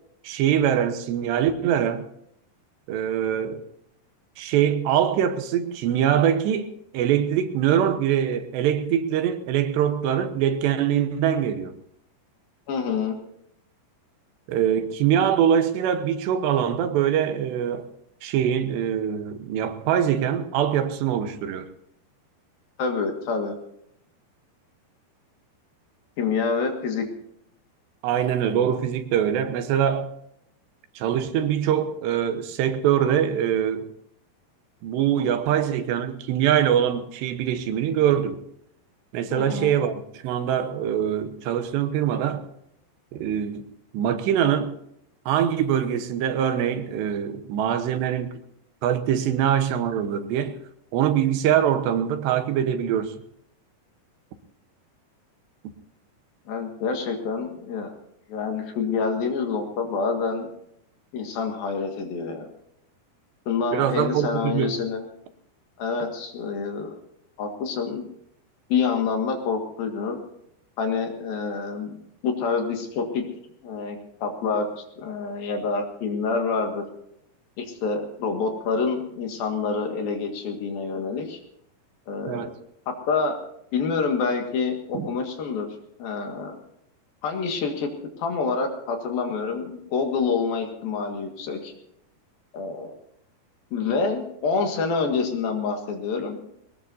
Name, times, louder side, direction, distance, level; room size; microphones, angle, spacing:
voice 1, 0.2-2.0 2.9-3.6 4.4-11.7 14.5-17.9 18.2-21.7 28.0-30.1 31.0-33.8 34.8-38.4 39.1-42.4 43.1-43.6 43.9-44.7 45.3-48.3 48.8-50.5 50.9-53.1 63.7-64.7 82.3-82.5 84.9-85.1, right 9 dB, 80° right, 3.2 m, -23 dB
voice 2, 12.7-13.2 22.8-23.5 26.2-27.0 39.3-39.7 56.5-57.9 58.3-60.5 61.1-62.5 63.5-65.0 65.8-66.9 67.4-68.1 68.7-70.2 70.8-71.9 72.2-73.2 73.6-76.8 77.6-81.4 82.1-82.5 82.9-83.3 83.7-85.7 86.0-86.6 87.2-87.9 88.2-91.7 92.5-92.9 93.7-96.4, left 5 dB, 60° left, 3.3 m, -27 dB
22.0 x 20.0 x 2.7 m
omnidirectional pair, 5.1 m